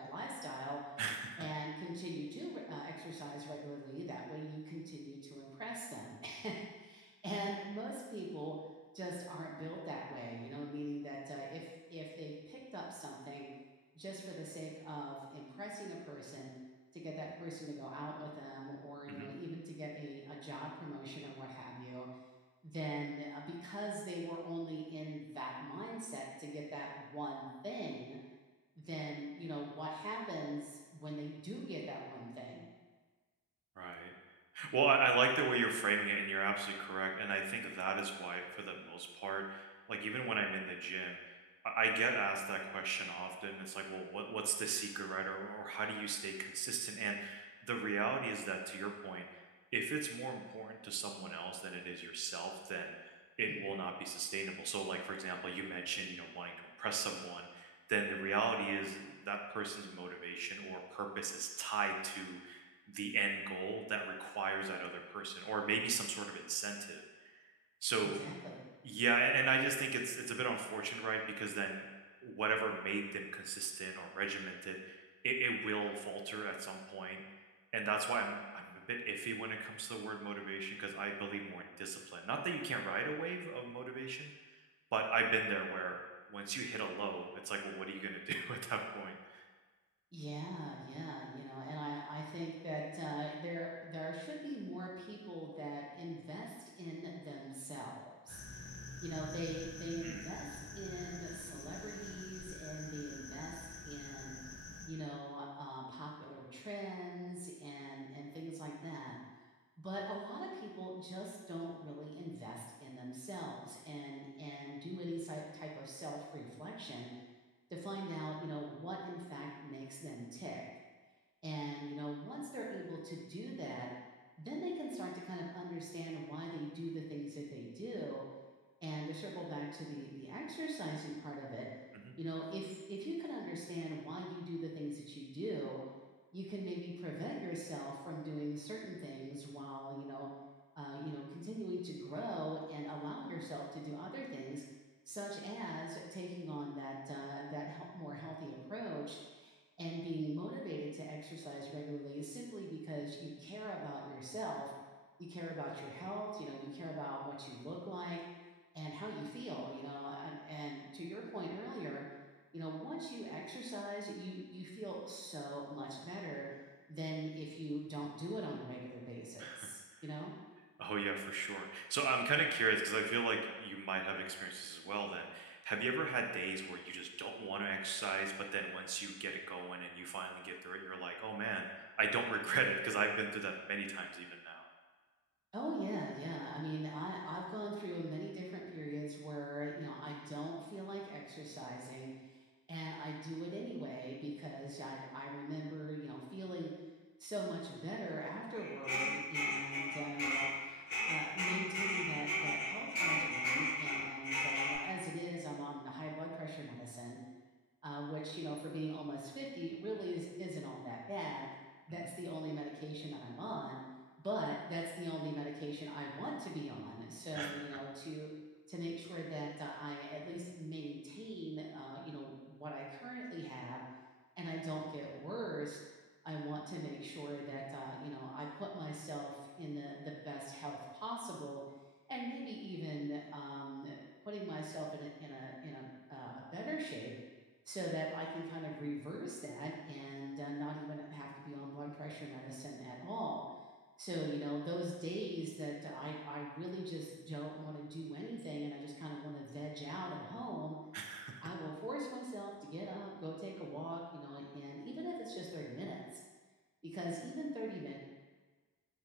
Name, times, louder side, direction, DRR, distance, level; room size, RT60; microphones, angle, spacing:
voice 1, 0.0-0.9 1.4-8.6 8.9-13.5 13.9-16.5 16.9-22.1 22.6-28.2 28.8-32.7 53.5-53.6 68.0-68.7 90.1-98.6 99.0-104.3 104.9-109.2 109.8-117.1 117.7-120.6 121.4-123.9 124.4-128.2 128.8-131.7 132.2-135.8 136.3-140.3 140.8-144.6 145.1-154.7 155.2-158.2 158.7-162.0 162.5-166.5 166.9-170.3 185.5-192.4 192.7-196.7 197.2-207.2 207.8-211.5 211.9-213.8 214.2-218.3 218.7-223.8 224.4-225.8 226.2-231.6 232.1-237.1 237.7-243.4 244.0-250.8 251.4-256.2 256.8-258.0, right 1 dB, 20° right, -3 dB, 0.6 m, -43 dB
voice 2, 1.0-1.5 19.1-19.3 33.8-34.1 34.5-41.4 41.6-49.3 49.7-53.0 53.4-67.3 67.8-68.2 68.8-71.9 72.2-77.2 77.7-84.3 84.9-86.0 86.3-89.5 100.0-100.3 132.0-132.1 169.4-169.7 170.8-181.7 182.0-184.7 217.3-217.6 250.9-251.5, right 5 dB, 85° right, 4 dB, 0.4 m, -37 dB
sound 1, 98.3-104.9, left 3 dB, 85° left, 0.5 m, -49 dB
sound 2, 198.5-200.6 200.9-204.8, equal, 50° left, 1.2 m, -36 dB
3.3 x 2.6 x 4.4 m, 1.3 s
head